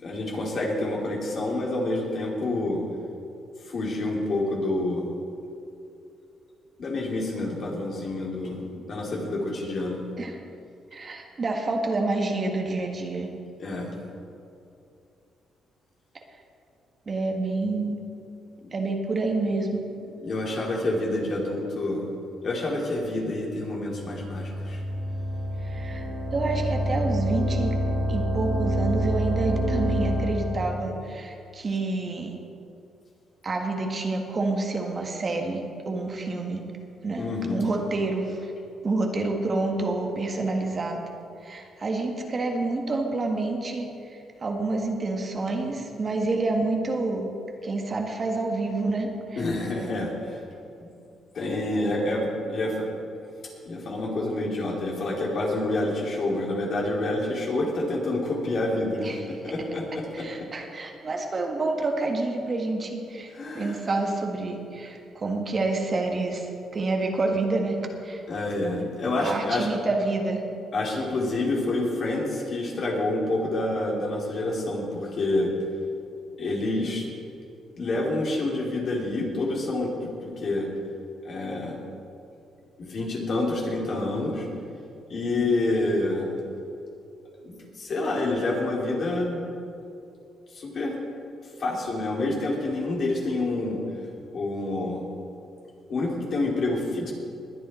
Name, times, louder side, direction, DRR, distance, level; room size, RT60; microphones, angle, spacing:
voice 1, 0.0-2.8 3.7-5.0 6.8-10.0 13.6-13.9 20.2-22.1 22.4-24.8 37.2-37.6 49.4-50.4 51.3-52.9 53.6-60.3 63.3-63.8 68.3-69.7 70.7-75.5 76.4-77.1 77.8-80.7 81.2-81.8 82.8-84.5 85.1-86.3 87.4-89.4 90.5-91.0 91.6-93.8 94.3-95.0 95.9-97.1, left 2 dB, 55° left, -1 dB, 3.1 m, -28 dB
voice 2, 10.9-13.3 17.1-18.0 18.7-19.9 25.6-26.0 26.3-27.7 28.1-32.3 33.4-36.6 37.0-37.2 37.5-38.5 38.8-41.0 41.4-47.3 47.6-49.4 59.0-59.4 60.1-68.2 69.2-70.5, right 3 dB, 40° right, 3 dB, 1.6 m, -28 dB
sound 1, 23.8-30.6, equal, 55° right, 3.2 m, -27 dB
20.5 x 9.1 x 4.4 m, 2.7 s
cardioid pair, 90°, 0 cm